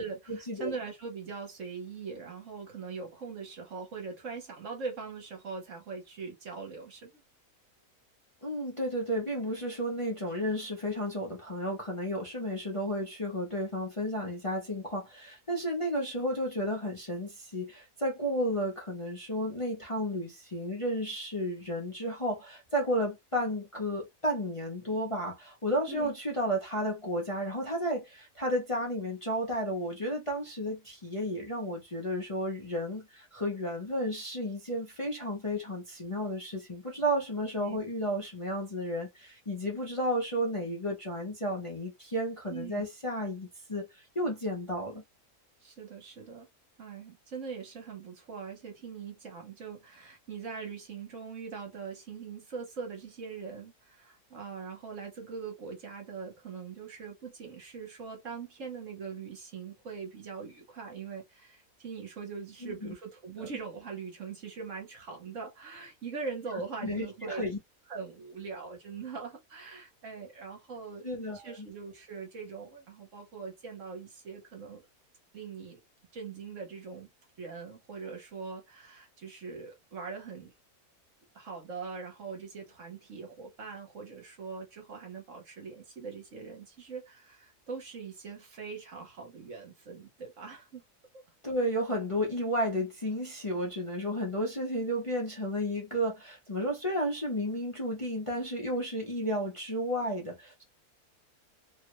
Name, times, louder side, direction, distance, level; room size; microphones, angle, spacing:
voice 1, 0.0-7.2 25.9-26.1 37.6-37.8 42.5-42.9 45.6-46.5 46.8-67.6 67.9-71.1 71.3-74.9 75.3-75.8 76.1-77.1 77.4-80.5 81.3-90.8, right 5 dB, 55° right, 1.3 m, -42 dB
voice 2, 8.4-45.0 62.6-62.9 66.8-67.6 71.0-71.7 91.4-100.6, equal, 25° left, 0.8 m, -32 dB
3.0 x 2.4 x 3.0 m
omnidirectional pair, 1.6 m